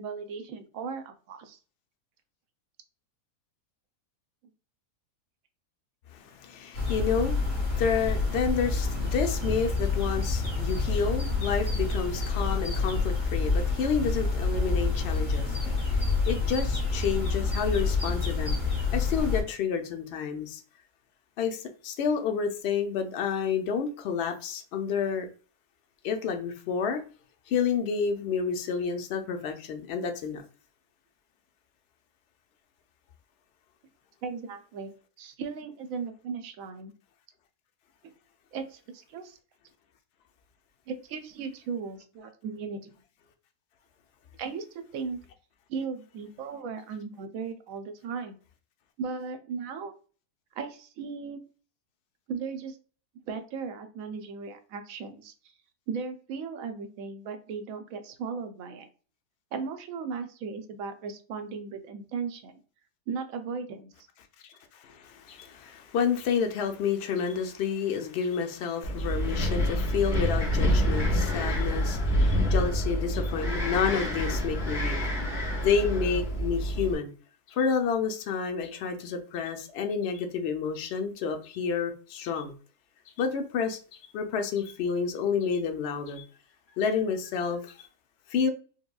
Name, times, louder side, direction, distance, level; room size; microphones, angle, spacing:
voice 1, 0.0-1.6 34.2-34.9 35.2-36.9 38.0-38.1 38.5-39.4 40.9-42.9 44.4-45.2 45.7-48.4 49.0-49.9 50.5-51.4 52.3-52.8 53.3-55.3 55.9-58.9 59.5-62.6 63.1-63.9, right 5 dB, 70° right, 0.9 m, -36 dB
voice 2, 6.1-20.6 21.4-25.3 26.0-27.0 27.5-30.4 64.7-75.0 75.6-77.1 77.5-82.5 83.2-83.8 84.1-86.2 86.8-87.9 88.3-88.5, left 6 dB, 85° left, 0.5 m, -30 dB
sound 1, 6.7-19.4, left 3 dB, 30° left, 1.3 m, -28 dB
Wind, 68.8-77.0, equal, 55° left, 1.4 m, -27 dB
4.7 x 2.2 x 2.2 m
omnidirectional pair, 1.7 m